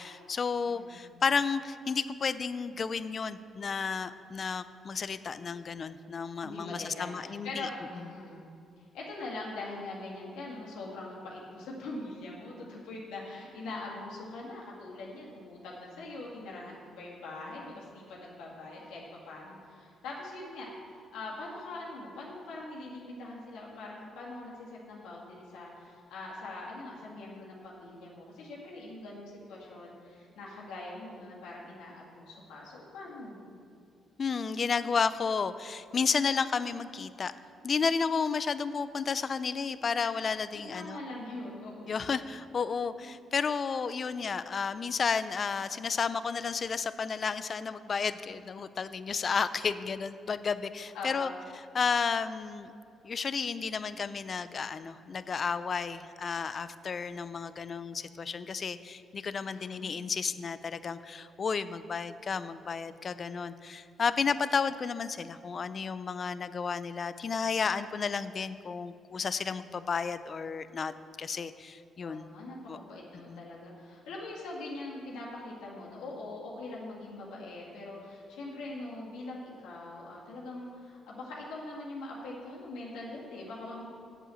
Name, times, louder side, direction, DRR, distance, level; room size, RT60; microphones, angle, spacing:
voice 1, 0.0-7.7 7.9-8.0 34.2-37.3 37.6-41.0 41.9-51.3 51.7-52.7 53.0-70.9 71.2-72.3 72.7-72.8 73.3-73.4, left 5 dB, 45° left, 14 dB, 0.4 m, -32 dB
voice 2, 0.7-1.0 6.4-8.5 8.8-33.4 40.5-42.1 50.9-51.4 59.4-59.9 72.0-83.8, left 2 dB, 90° left, -4 dB, 2.2 m, -42 dB
7.9 x 7.6 x 7.8 m, 2.5 s
cardioid pair, 90°, 0 cm